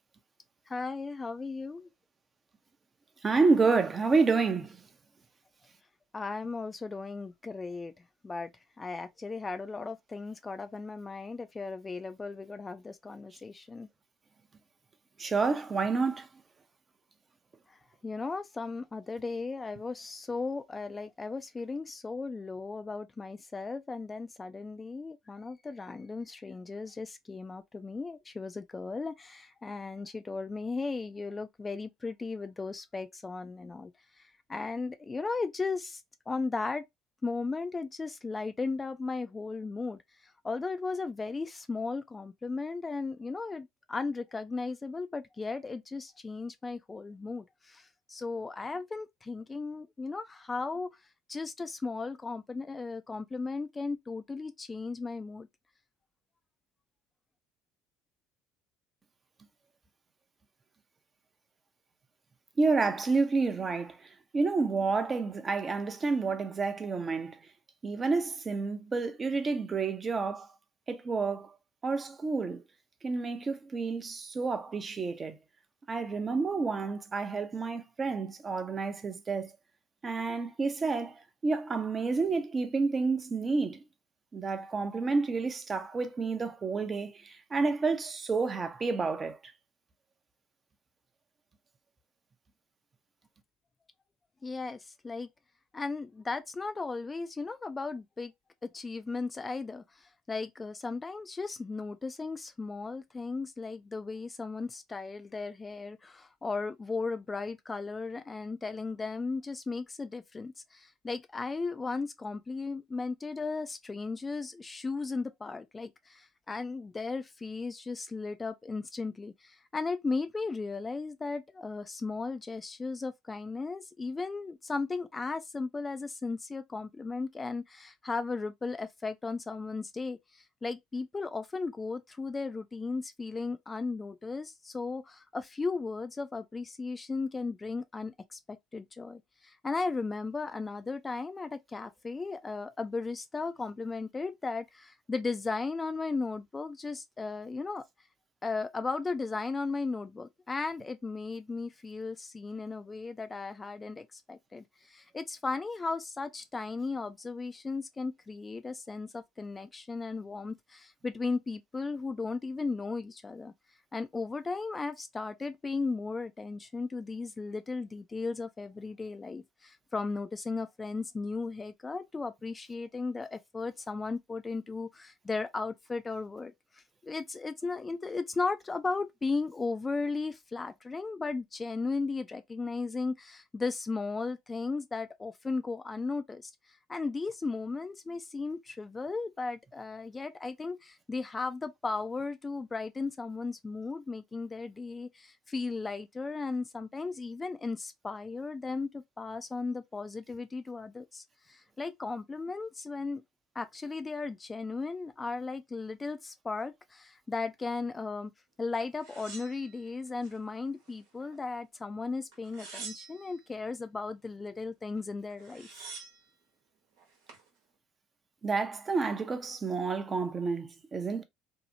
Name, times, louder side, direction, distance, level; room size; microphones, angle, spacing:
voice 1, 0.7-1.9 6.1-7.9 8.2-8.5 8.8-13.9 17.7-33.9 34.2-36.0 36.3-36.8 37.2-51.0 51.3-55.5 94.4-95.3 95.7-98.3 98.6-147.8 148.4-163.5 163.9-203.2 203.6-208.3 208.6-215.7, left 4 dB, 25° left, 0.3 m, -36 dB
voice 2, 3.2-4.8 15.2-16.3 62.6-64.0 64.3-67.4 67.8-70.5 70.9-71.5 71.8-72.6 73.0-75.4 75.9-79.5 80.0-83.8 84.3-89.4 218.4-221.2, right 4 dB, 30° right, 0.5 m, -29 dB
sound 1, 209.0-210.4 210.8-211.6 212.3-213.4 215.0-215.1 215.3-216.3 217.0-217.5, right 4 dB, 85° right, 1.0 m, -47 dB
2.7 x 2.0 x 2.6 m
supercardioid pair, 80°, 0 cm